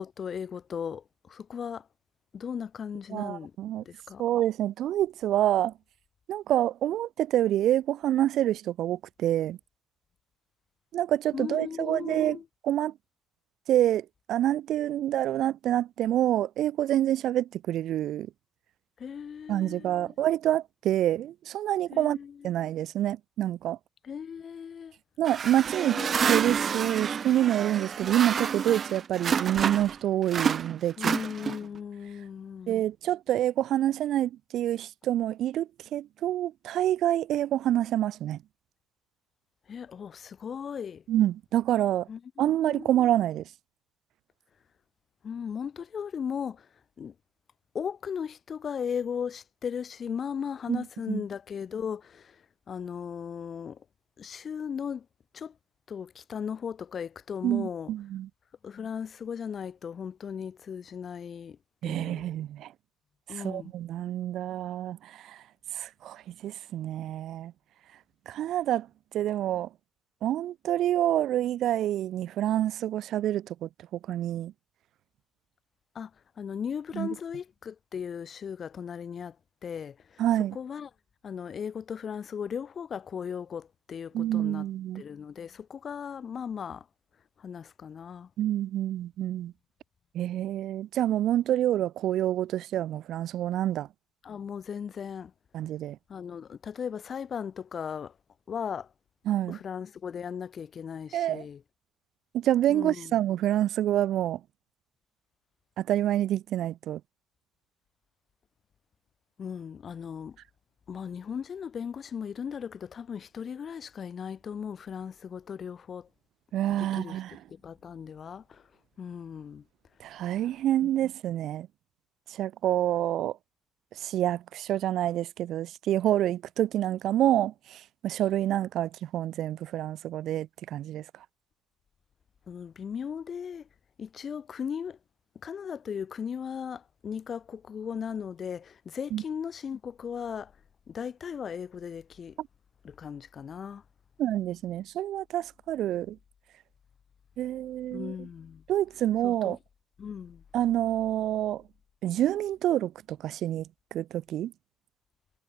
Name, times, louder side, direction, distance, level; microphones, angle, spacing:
voice 1, 0.0-1.9 2.3-3.5 3.8-4.2 11.3-12.4 19.0-20.1 21.9-22.5 24.0-25.0 25.9-26.6 31.0-32.8 39.7-41.0 42.1-43.0 45.2-46.7 47.0-47.1 47.7-53.8 54.2-55.1 55.3-55.6 55.9-57.9 58.6-62.3 63.3-63.7 75.9-76.1 76.4-79.4 79.6-80.2 80.5-80.9 81.2-84.7 84.9-86.9 87.4-88.3 94.2-95.3 96.1-98.1 98.5-98.9 99.5-101.6 102.7-103.2 109.4-110.4 110.9-116.1 116.8-117.2 117.5-118.7 119.0-119.6 132.5-133.7 134.0-135.0 135.4-140.5 140.9-142.4 142.8-143.8 147.9-148.6 149.2-149.6 150.0-150.4, left 7 dB, 50° left, 4.0 m, -37 dB
voice 2, 3.1-3.8 4.2-5.7 6.3-9.6 10.9-12.4 12.6-12.9 13.7-18.3 19.5-22.2 22.4-23.8 25.2-26.0 26.3-31.1 32.7-38.4 41.1-42.1 42.4-43.4 50.7-51.2 57.4-58.3 61.8-62.7 63.3-65.4 65.7-67.5 68.3-68.9 69.1-69.7 70.2-74.5 76.9-77.1 80.2-80.6 84.1-85.0 88.4-89.5 90.1-93.9 95.5-96.0 99.3-99.6 101.1-101.4 102.3-104.4 105.8-107.0 116.5-117.4 120.0-121.7 122.3-123.4 124.0-131.0 139.1-139.2 142.4-142.5 144.2-146.2 147.4-148.1 148.7-149.6 150.5-151.6 152.0-154.5, right 12 dB, 65° right, 0.3 m, -27 dB
sound 1, 25.2-30.0 30.3-31.8, right 7 dB, 45° right, 1.5 m, -29 dB
supercardioid pair, 65°, 0 cm